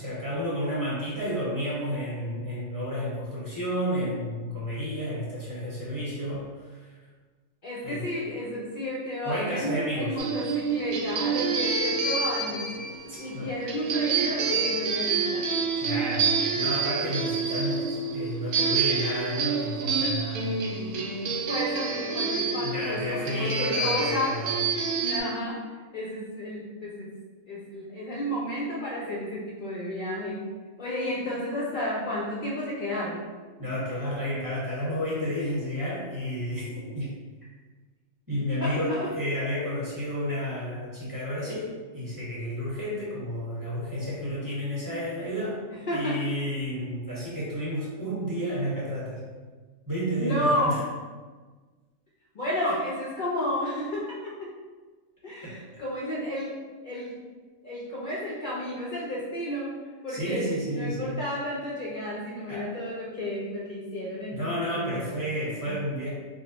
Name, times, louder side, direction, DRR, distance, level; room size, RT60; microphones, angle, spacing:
voice 1, 0.0-7.0 7.8-8.0 9.2-10.2 13.1-13.5 15.5-20.6 22.6-24.5 33.6-37.1 38.3-45.6 45.9-49.2 49.9-50.8 52.6-52.7 55.4-55.6 60.1-61.2 62.5-62.7 64.3-66.1, equal, 15° right, -8 dB, 1.0 m, -31 dB
voice 2, 7.6-12.7 13.2-15.5 21.5-24.4 25.0-27.1 27.5-30.4 30.8-33.2 38.6-39.1 45.7-46.2 50.2-50.9 52.3-54.5 55.2-56.6 56.8-57.2 57.6-65.2 65.5-65.8, left 1 dB, 85° left, -6 dB, 0.4 m, -32 dB
sound 1, 10.2-25.2, right 4 dB, 80° right, 1.0 m, -28 dB
3.5 x 2.0 x 3.9 m, 1.4 s
omnidirectional pair, 1.5 m